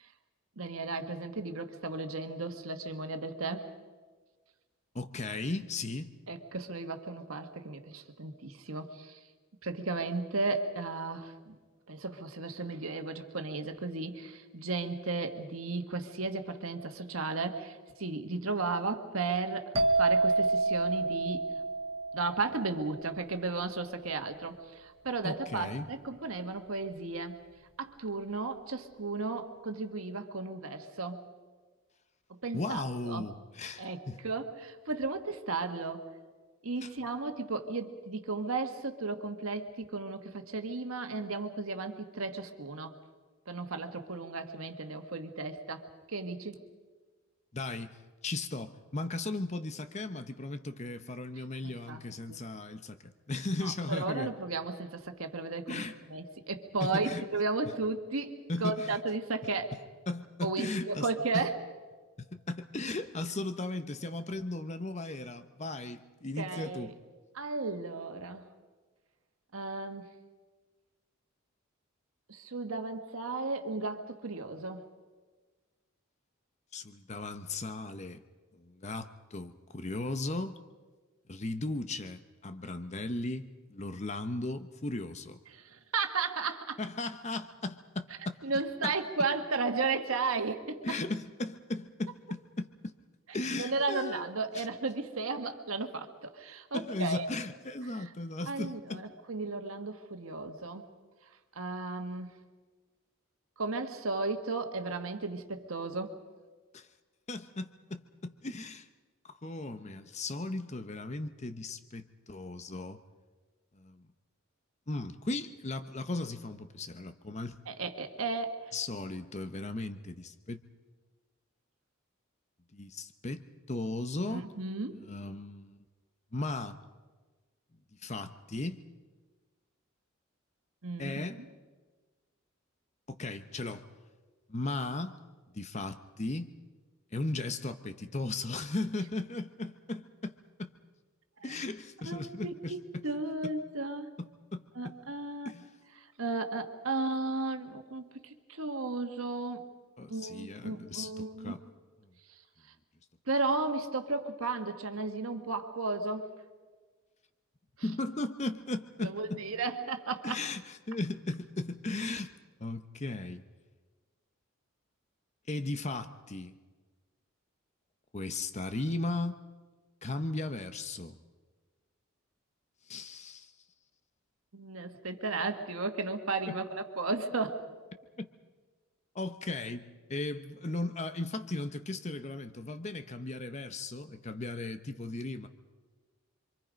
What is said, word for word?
Daniele, hai presente il libro che stavo leggendo sulla cerimonia del tè? Ok, sì. Ecco, sono arrivata a una parte che mi è piaciuta tantissimo. Praticamente, eh, penso che fosse verso il Medioevo giapponese, così, gente di qualsiasi appartenenza sociale si ritrovava per fare queste sessioni di, da una parte bevuta, perché bevevano solo sake e altro, però d'altra Ok. parte componevano poesie. A turno ciascuno contribuiva con un verso. Ho Wow! pensato, ecco, potremmo testarlo. Iniziamo, tipo, io ti dico un verso, tu lo completi con uno che faccia rima e andiamo così avanti tre ciascuno, per non farla troppo lunga, altrimenti andiamo fuori di testa. Che dici? Dai, ci sto. Manca solo un po' di sake, ma ti prometto che farò il mio meglio anche Infatti. senza il sake. No, per Diciamo ora lo che- proviamo senza sake per vedere come siamo messi. E poi ci troviamo tutti con tanto di sake o whisky o quel Ass- che è. Assolutamente, stiamo aprendo una nuova era. Vai, inizia tu. Ok, allora. ehm, Sul davanzale un gatto curioso. Sul davanzale un gatto curioso riduce a brandelli l'Orlando furioso. Non sai quanta ragione c'hai. Non erano Orlando, erano di Sea, ma l'hanno fatto. Esa- Ok, Esatto, esatto. allora, quindi l'Orlando Furioso. Ehm, Come al solito è veramente dispettoso. Come al solito è veramente dispettoso. Ehm, mm, qui la, la cosa si fa un po' più seria. Allora, come al E, e- e- solito è veramente dispe- dispettoso, Mhm. ehm, ma di fatti Mm. è... Ok, ce l'ho. Ma di fatti è un gesto appetitoso. Appetitoso. Ah, ah. Ah, ah, ah, appetitoso. Oh, sì, Mm, eh, mm, adesso tocca. mm. Mm, giusto Però appetitoso. mi sto preoccupando, c'è il nasino un po' acquoso. Cosa vuol dire? Ok. E difatti questa rima cambia verso. Aspetta un attimo, che non fa rima con acquoso. Ok, e non- ah, infatti non ti ho chiesto il regolamento. Va bene cambiare verso e cambiare tipo di rima?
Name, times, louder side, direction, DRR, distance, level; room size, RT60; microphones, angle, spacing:
voice 1, 0.6-3.7 6.3-9.2 9.6-11.6 11.9-19.7 20.0-21.5 22.1-27.4 27.8-31.2 32.4-33.3 33.8-34.0 34.2-36.1 36.6-42.9 43.5-45.8 46.1-46.5 51.6-52.0 52.3-52.4 53.6-55.8 56.1-59.7 60.4-61.5 66.4-66.9 67.3-68.5 69.5-70.0 72.3-74.8 85.5-86.8 88.4-90.8 93.6-97.2 98.5-100.8 101.5-102.3 103.6-106.1 117.7-118.5 124.3-125.0 130.8-131.4 142.0-144.1 144.8-145.5 146.2-149.7 150.1-151.6 153.3-156.3 159.0-160.4 174.5-177.6, right 3 dB, 90° right, 6 dB, 1.6 m, -34 dB
voice 2, 4.9-6.1 25.2-25.9 32.5-34.2 36.8-36.9 47.5-54.3 55.7-56.0 56.8-57.2 58.5-59.0 60.1-61.1 61.3-61.5 62.2-66.9 76.7-78.2 78.5-80.6 81.3-85.4 86.8-88.4 90.8-92.9 93.3-94.3 94.5-94.7 96.7-99.0 106.7-106.9 107.3-108.9 109.2-113.0 113.8-114.1 114.9-117.6 118.7-120.6 122.7-124.5 125.0-125.8 126.3-126.8 128.0-128.8 131.0-131.4 133.1-133.9 134.5-135.2 135.5-136.5 137.1-140.7 141.4-143.0 143.4-143.5 144.2-145.0 145.4-145.7 150.0-151.6 157.8-159.4 160.2-162.3 162.6-163.4 165.5-166.6 168.1-169.4 170.0-171.2 172.9-173.5 176.5-176.6 178.2-178.3 179.1-185.5, left 2 dB, 35° left, 10 dB, 0.9 m, -37 dB
sound 1, 19.7-23.4, right 3 dB, 30° right, 1.2 m, -29 dB
27.0 x 24.5 x 5.2 m, 1.4 s
head